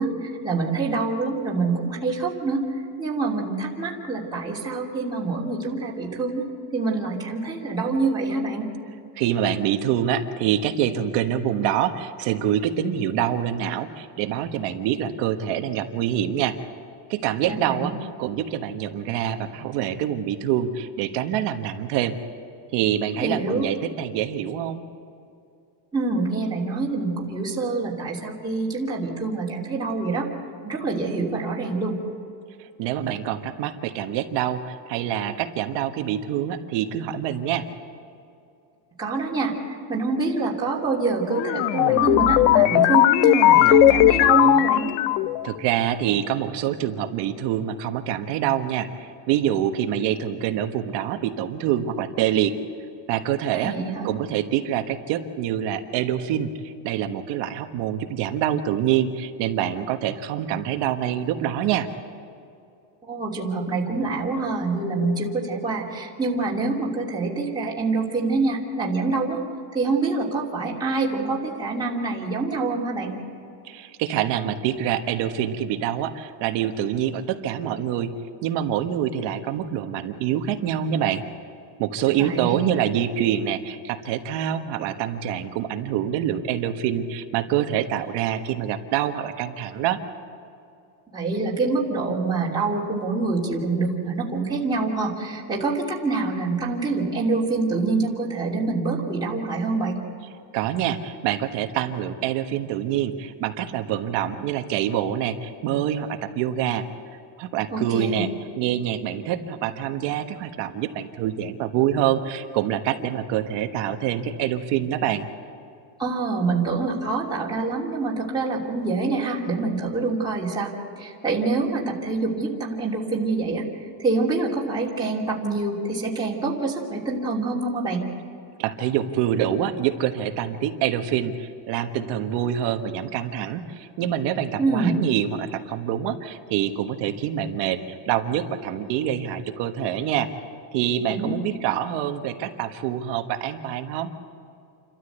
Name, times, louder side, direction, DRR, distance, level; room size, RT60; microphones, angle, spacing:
voice 1, 0.0-2.6 3.0-6.4 6.7-8.7 17.4-17.9 23.2-23.7 25.9-30.3 30.6-32.0 39.0-44.8 53.5-54.1 63.0-69.4 69.7-73.1 82.1-82.7 91.1-100.0 107.7-108.2 116.0-123.6 124.0-128.0 134.6-135.0 141.1-141.3, right 3 dB, 10° right, -6 dB, 2.9 m, -26 dB
voice 2, 9.2-16.5 17.1-22.1 22.7-24.8 32.6-37.6 45.4-52.6 53.1-53.8 54.0-61.9 73.6-78.1 78.4-81.2 81.8-90.0 100.5-106.9 107.4-108.3 108.6-115.2 128.6-137.8 138.0-140.3 140.7-144.1, right 10 dB, 55° right, 7 dB, 1.4 m, -26 dB
sound 1, 41.3-45.5, left 15 dB, 60° left, 0.6 m, -17 dB
28.5 x 13.0 x 8.1 m, 2.6 s
cardioid pair, 160°, 50 cm